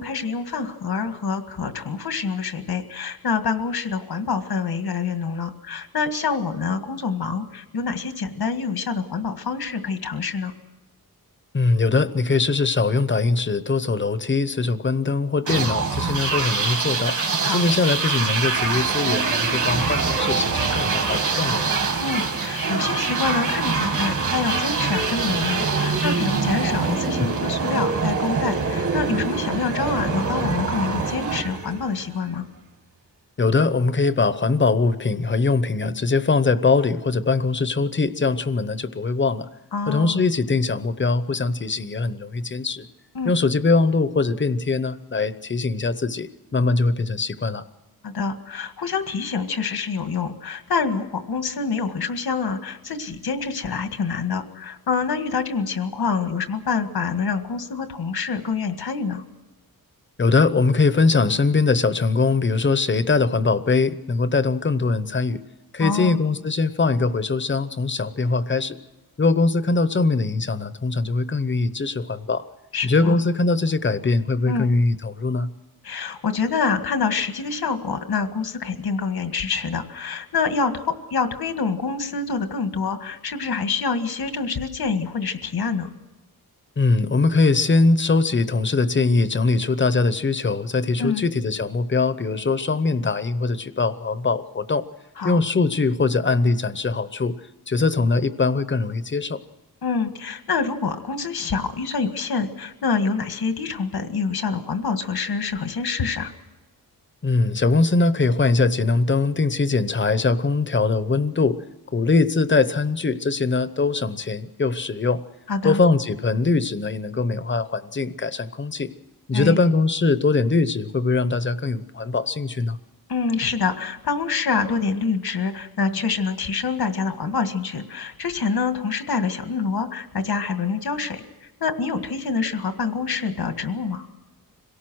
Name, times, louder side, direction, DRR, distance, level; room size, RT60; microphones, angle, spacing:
voice 1, 0.0-10.5 17.4-17.7 22.0-32.4 39.7-40.2 43.2-43.3 48.0-59.2 65.8-66.2 72.7-73.2 74.5-74.7 75.8-85.9 91.0-91.2 95.2-95.4 99.8-106.3 115.5-115.8 119.3-119.6 123.1-134.1, left 5 dB, 85° left, 8 dB, 1.8 m, -26 dB
voice 2, 11.5-17.3 17.5-21.7 27.2-27.3 33.4-39.5 39.9-42.9 43.2-47.6 60.2-65.4 65.7-68.8 69.2-72.4 72.8-75.5 86.8-94.8 95.2-97.3 97.7-99.4 107.2-111.6 111.9-115.2 115.6-118.9 119.3-122.8, left 3 dB, 30° left, 13 dB, 0.9 m, -21 dB
sound 1, 15.5-32.2, right 4 dB, 55° right, 2.6 m, -24 dB
26.0 x 17.5 x 6.3 m, 1.1 s
wide cardioid pair, 150°, 37 cm